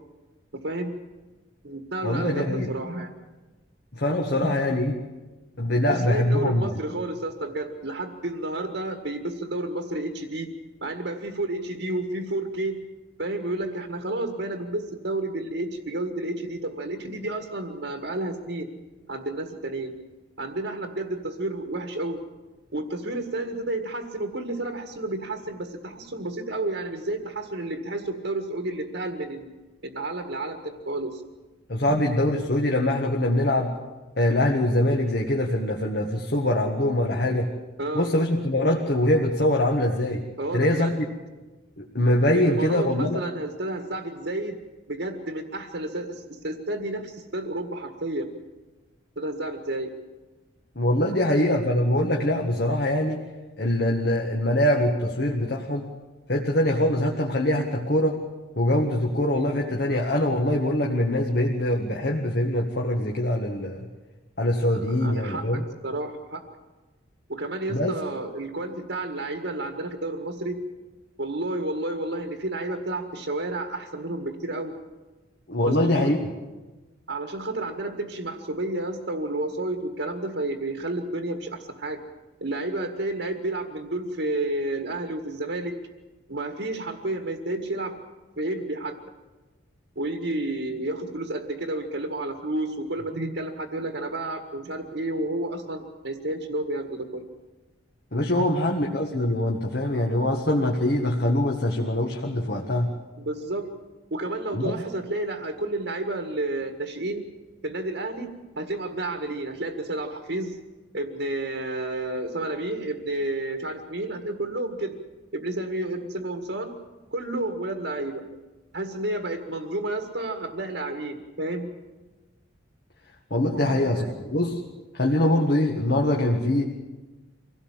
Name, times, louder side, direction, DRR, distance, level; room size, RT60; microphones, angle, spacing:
voice 1, 0.5-1.0 1.6-3.1 4.3-4.7 5.9-10.5 10.8-12.8 13.2-18.7 19.1-19.9 20.4-22.2 22.7-29.5 29.8-31.2 31.9-32.0 37.8-38.1 40.4-40.9 42.3-44.6 44.9-48.3 49.2-49.9 64.7-66.4 67.3-70.6 71.2-74.7 75.6-76.2 77.1-82.0 82.4-85.8 86.3-87.9 88.4-89.0 90.0-97.3 98.3-98.5 103.2-103.7 104.1-107.2 107.6-108.3 108.6-110.6 110.9-115.0 115.3-116.7 117.1-118.2 118.7-121.7 123.5-124.1, right 2 dB, 65° right, 4 dB, 1.8 m, -31 dB
voice 2, 2.0-2.7 3.9-4.9 5.6-6.7 31.7-33.7 34.2-37.5 37.9-40.2 40.5-41.1 41.8-43.2 50.7-53.2 53.6-55.8 56.3-58.2 58.6-63.9 64.4-65.6 67.7-67.9 75.5-76.2 98.1-102.9 104.5-104.7 123.3-124.0 124.3-124.6 124.9-126.6, left 1 dB, 55° left, 1 dB, 1.7 m, -23 dB
25.0 x 17.0 x 7.4 m, 1.2 s
head